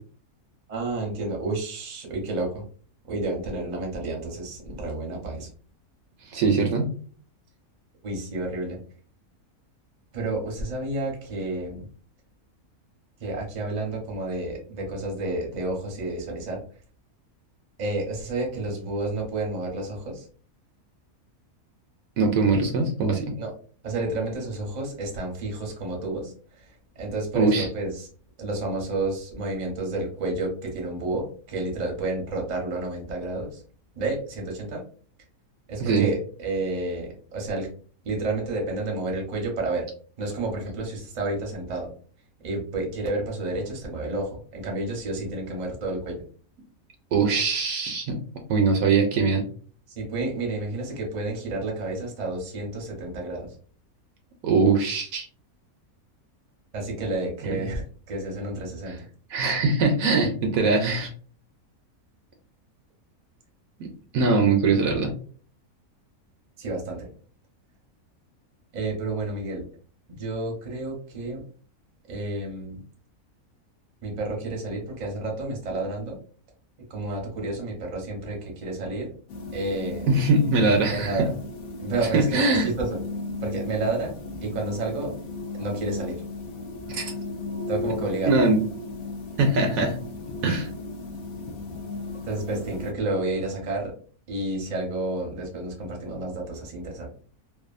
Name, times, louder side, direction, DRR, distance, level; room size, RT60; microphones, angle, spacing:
voice 1, 0.7-2.6 3.1-5.5 8.0-8.8 10.1-11.8 13.2-16.6 17.8-20.3 23.4-23.5 23.8-28.1 28.4-33.6 33.9-34.8 35.7-37.7 38.0-39.9 40.2-41.9 42.4-46.2 49.9-53.5 56.7-59.0 66.6-67.1 68.7-69.6 70.2-71.4 72.1-72.8 74.0-76.2 76.9-79.1 79.5-80.2 80.8-81.4 81.8-83.0 83.4-84.2 84.4-85.1 85.5-86.2 87.7-88.4 92.2-93.9 94.3-97.1, right 2 dB, 40° right, 0 dB, 0.7 m, -30 dB
voice 2, 6.3-6.9 22.2-23.3 27.4-27.7 35.8-36.1 47.1-48.2 48.5-49.4 54.4-55.3 59.3-61.1 63.8-65.1 80.1-81.3 82.1-82.7 86.9-87.1 88.3-88.6 89.4-90.0 90.4-90.7, right 3 dB, 75° right, 3 dB, 1.0 m, -22 dB
sound 1, 79.3-92.9, left 2 dB, 75° left, 0.5 m, -36 dB
2.7 x 2.3 x 2.4 m, 0.43 s
omnidirectional pair, 1.6 m